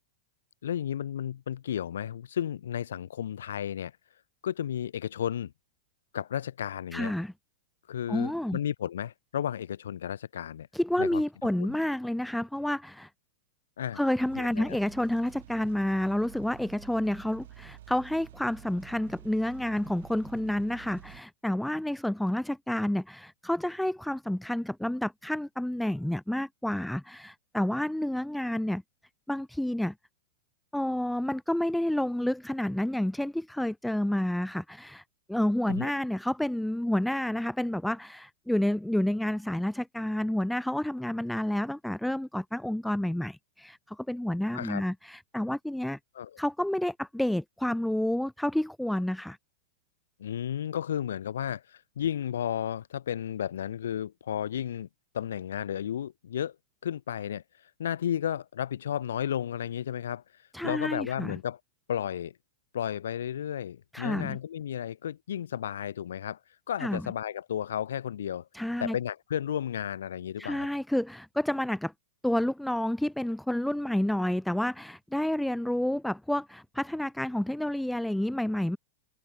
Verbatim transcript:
แล้วอย่างงี้มันมันมันเกี่ยวไหม? ซึ่งในสังคมไทยเนี่ย ก็จะมีเอกชนกับราชการ อย่าคงเงี้่ะ ย คืออ๋อ มันมีผลไหม? ระหว่างเอกชนกับราชการเนี่ย คิดว่ในามวมีผลคิดของคุณ มากเลยนะคะ เพราะว่า อา เคยทำงานทัยังไงค้งเอครับ? กชน ทั้งราชการมา เรารู้สึกว่าเอกชนเนี่ยเขา เขาให้ความสำคัญกับเนื้องานของคนคนนั้นน่ะค่ะ แต่ว่าในส่วนของราชการเนี่ย เขาจะให้ความสำคัญกับลำดับขั้นตำแหน่งเนี่ยมากกว่า แต่ว่าเนื้องานเนี่ย บางทีเนี่ย เอ่อ มันก็ไม่ได้ลงลึกขนาดนั้น อย่างเช่น ที่เคยเจอมาอะค่ะ เอ่อ หัอือฮวหน้ึ าเนี่ยเขาเป็นหัวหน้านะคะ เป็นแบบว่าอยู่ใน อยู่ในงานสายราชการ หัวหน้าเขาก็ทำงานมานานแล้ว ตั้งแต่เริ่มก่อตั้งองค์กรใหม่ ๆ เขาก็เป็นหัวหน้ามา อาครับ แต่ว่าทีเนี้ยเออ เขาก็ไม่ได้อัปเดตความรู้เท่าที่ควรน่ะค่ะ อืม ก็คือเหมือนกับว่า ยิ่งพอ ถ้าเป็นแบบนั้น คือพอยิ่งตำแหน่งงานหรืออายุเยอะขึ้นไปเนี่ย หน้าที่ก็รับผิดชอบน้อยลง อะไรงี้ ใช่ไหมครับ? ใช่แล้วก็แบบวค่า่เหมือนะ กับปล่อย ปล่อยไปเรื่อย ๆ คเนื้่องานะ ก็ไม่มีอะไร ก็ยิ่งสบายถูกไหมครับ? ก็คอา่จจะสะ บายกับตัวเขาแค่คนเดียว ใชแต่ไป่ หนักเพื่อนร่วมงาน อะไรงี้หรือใเชปล่า่ ครับ? คือก็จะมาหนักกับตัวลูกน้องที่เป็นคนรุ่นใหม่หน่อย แต่ว่าได้เรียนรู้แบบพวกพัฒนาการของเทคโนโลยี อะไรอย่างงี้ ใหม่ ๆ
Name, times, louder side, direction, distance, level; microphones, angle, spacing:
voice 1, 0.6-5.5 6.1-7.1 7.9-10.7 11.0-11.2 11.6-11.8 13.8-14.0 14.4-14.8 35.7-35.9 44.5-44.8 46.1-46.4 50.2-54.9 55.1-56.5 56.8-61.6 61.9-62.3 62.7-68.5 68.8-70.7, left 10 dB, 85° left, 0.4 m, -33 dB
voice 2, 6.9-7.3 8.1-8.6 10.7-13.1 13.9-28.8 29.3-29.9 30.7-35.0 35.3-46.0 46.4-49.4 60.5-61.4 63.9-64.4 66.8-67.0 68.5-69.0 70.4-71.9 72.2-78.8, left 1 dB, ahead, 0.3 m, -29 dB
sound 1, 14.2-21.2, right 13 dB, 70° right, 0.6 m, -50 dB
supercardioid pair, 135°, 0 cm